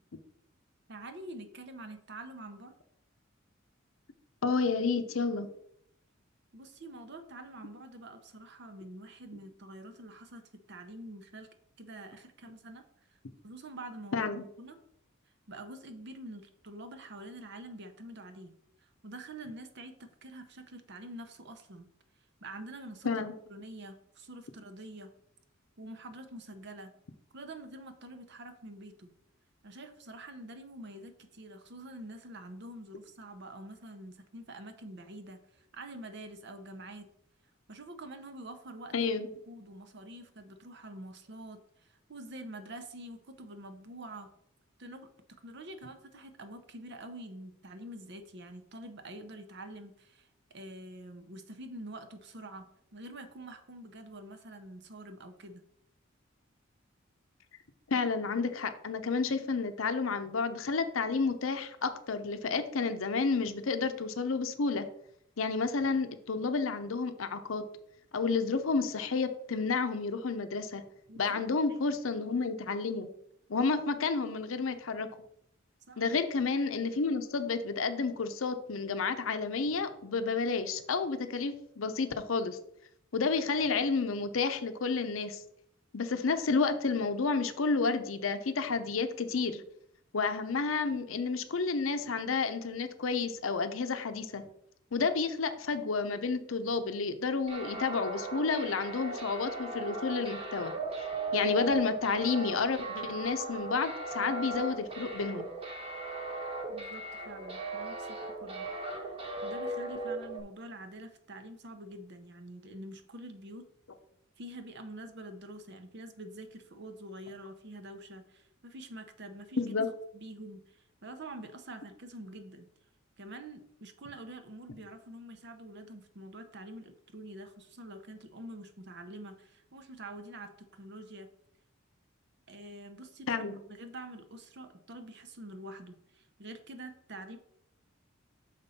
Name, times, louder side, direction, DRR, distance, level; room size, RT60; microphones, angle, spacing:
voice 1, 0.9-2.7 6.5-10.4 10.7-11.5 11.8-12.8 13.1-13.2 13.4-14.3 14.6-14.8 15.5-18.5 18.8-21.9 22.4-23.1 23.5-25.1 25.8-26.9 27.3-29.1 29.6-37.1 37.7-39.1 39.5-44.3 44.8-45.1 45.4-52.7 52.9-55.6 71.1-71.4 71.7-72.0 75.9-76.0 106.7-113.6 114.4-119.6 120.1-122.7 123.2-131.3 132.5-137.4, right 1 dB, 55° right, 8 dB, 0.8 m, -46 dB
voice 2, 4.4-5.5 14.1-14.4 23.0-23.3 38.9-39.3 57.9-64.9 65.4-67.6 68.1-70.8 71.2-73.1 73.5-75.1 76.0-82.6 83.1-85.4 85.9-89.6 90.1-94.4 94.9-100.7 101.3-105.5 119.6-119.9 133.3-133.6, left 4 dB, 75° left, 9 dB, 0.7 m, -30 dB
sound 1, 97.5-110.4, right 2 dB, 30° right, 1.1 m, -38 dB
6.6 x 5.3 x 4.2 m, 0.72 s
head